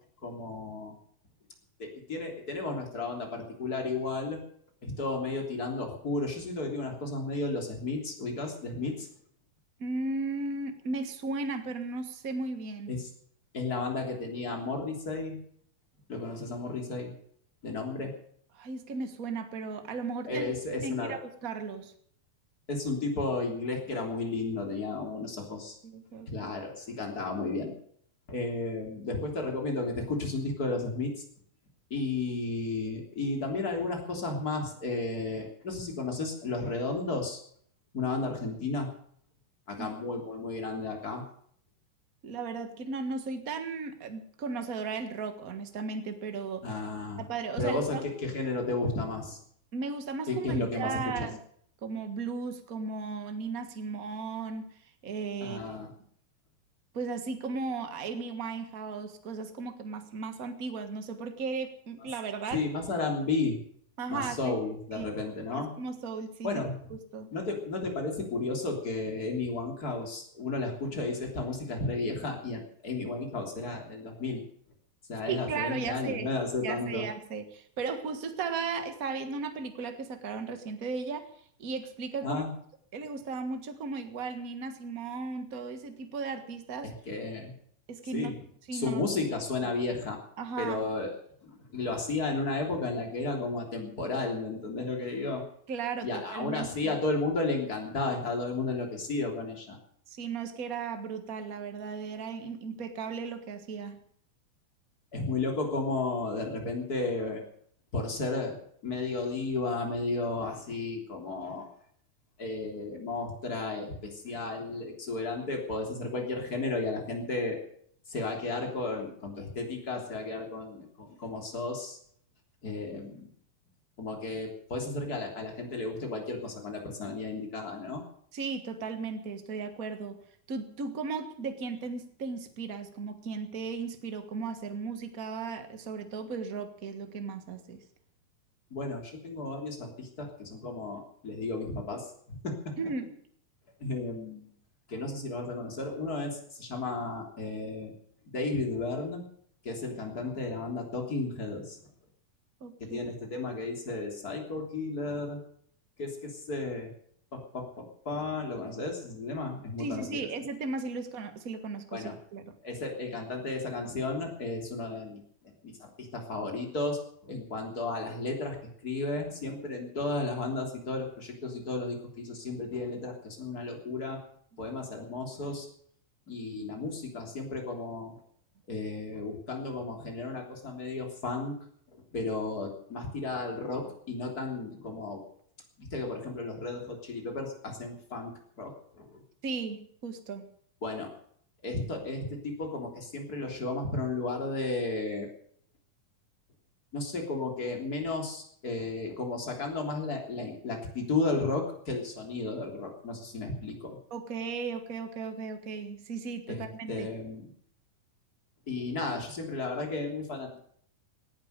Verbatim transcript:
como... Tiene, tenemos nuestra onda particular igual, es todo medio tirando oscuro. Yo siento que tiene unas cosas medio los Smiths, ¿ubicás? De Smiths. Mm, me suena, pero no sé muy bien. Es, es la banda que tenía Morrissey. ¿Lo conoces a Morrissey de nombre? Ay, es que me suena, pero a lo mejor te, es, es una, que ir a buscarlos. Es un tipo inglés que era muy lindo, tenía unos ojos okay. claros, sí cantaba muy bien. Eh, después te recomiendo que te escuches un disco de los Smiths. Y, y también algunas cosas más, eh, no sé si conoces Los Redondos, una banda argentina, acá muy, muy, muy grande acá. La verdad que no, no soy tan conocedora del rock, honestamente, pero ah, está padre. O pero sea, vos, ¿qué, ¿qué género te gusta más? Me gusta más como, ¿qué es lo que más escuchas? Como blues, como Nina Simone, eh, ah. pues así como Amy Winehouse, cosas como que más, más antiguas, no sé por qué, la verdad. Sí, más R and B, más soul, sí, de sí, repente, ¿no? Como soul, sí. Bueno, justo. ¿no te, ¿no te parece curioso que Amy Winehouse, uno la escucha y dice, esta música es re vieja, y Amy Winehouse era del dos mil? O sea, sí, claro, ya años, sé, no ya tanto. sé, ya sé. Pero justo estaba, estaba viendo una película que sacaron reciente de ella, y explica cómo... Ah. le gustaba mucho como igual Nina Simone, todo ese tipo de artistas. Es que, es que sí, no, sí, su no. música suena vieja, Ajá. pero lo hacía en una época en la que era como atemporal, ¿me entendés lo que digo? Claro. Y a, aún así a todo el mundo le encantaba, estaba todo el mundo enloquecido con ella. Sí, no, es que era brutal, la verdad, era impecable lo que hacía. Es muy loco como de repente, por ser medio diva, medio así como... Eh, mostra, especial, exuberante, podés hacer cualquier género y a la gente se va a quedar con, con tu estética, se va a quedar con, con cómo sos. Eh, como que podés hacer que a la, a la gente le guste cualquier cosa con la personalidad indicada, ¿no? Sí, totalmente, estoy de acuerdo. ¿Tú, tú cómo, de quién te, te inspiras? ¿Cómo quién te inspiró cómo hacer música, sobre todo pues rock, que es lo que más haces? Bueno, yo tengo varios artistas que son como, les digo, mis papás, eh, que no sé si lo vas a conocer. Uno es, se llama eh, David Byrne, que es el cantante de la banda Talking Heads, okay. que tiene este tema que dice Psycho Killer, que es que se... Pa, pa, pa, pa. ¿Lo conoces ese tema? Es muy sí, sí, sí, ese tema sí lo, sí lo conozco. Bueno, sí, claro. ese, el cantante de esa canción es uno de mis mis artistas favoritos en cuanto a las letras que escribe. Siempre en todas las bandas y todos los proyectos y todos los discos que hizo siempre tiene letras que son una locura, poemas hermosos, y la música siempre como eh, buscando como generar una cosa medio funk, pero más tirada al rock y no tan como, viste que por ejemplo los Red Hot Chili Peppers hacen funk rock. Sí, justo. Bueno, esto, este tipo como que siempre lo llevó más para un lugar de... no sé, como que menos, eh, como sacando más la, la, la actitud del rock que el sonido del rock. No sé si me explico. Ok, ok, ok, ok, ok. Sí, sí, totalmente. Este, y nada, yo siempre la verdad que es muy fanático.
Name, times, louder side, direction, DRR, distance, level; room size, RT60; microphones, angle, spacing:
voice 1, 0.2-1.0 1.8-4.4 4.8-9.1 12.9-13.1 13.5-15.4 16.1-17.1 17.6-18.1 20.3-21.2 22.7-25.8 26.3-27.7 28.3-31.2 31.9-37.4 37.9-38.9 39.7-41.2 46.6-47.2 47.6-49.4 50.3-51.3 55.4-55.9 62.5-63.6 64.1-65.7 66.4-66.8 67.3-74.4 75.1-77.1 82.2-82.5 86.8-87.5 88.1-88.4 88.7-90.2 90.6-91.1 91.4-95.4 96.0-99.8 105.1-107.4 107.9-108.6 108.8-111.7 112.4-117.6 118.1-122.0 122.6-123.3 124.0-128.0 138.7-142.6 143.8-144.5 144.9-147.9 148.3-149.2 149.6-151.8 152.8-155.4 156.0-156.9 157.3-160.3 161.9-162.2 162.6-174.2 174.6-175.7 176.3-178.2 178.7-181.6 181.9-185.2 185.8-189.2 190.8-191.1 191.6-195.3 196.9-204.0 206.5-207.5 208.7-210.6, left 3 dB, 25° left, 2 dB, 3.5 m, -33 dB
voice 2, 9.8-12.9 18.5-20.5 20.8-21.9 25.8-26.5 39.8-39.9 42.2-46.6 47.2-48.1 49.7-51.4 51.8-54.7 55.0-55.7 56.9-62.6 63.0-63.1 64.0-64.6 64.9-65.1 65.5-66.6 66.9-67.3 75.3-76.3 76.6-81.3 81.6-82.4 82.9-86.9 87.9-88.4 88.7-89.0 90.4-90.8 95.7-96.9 100.1-104.0 128.3-130.2 130.5-137.8 142.8-143.1 152.6-153.1 159.8-162.6 174.6-174.7 189.4-190.5 204.1-207.1, right 4 dB, 45° right, 8 dB, 1.1 m, -36 dB
18.0 x 11.0 x 6.7 m, 0.62 s
omnidirectional pair, 4.1 m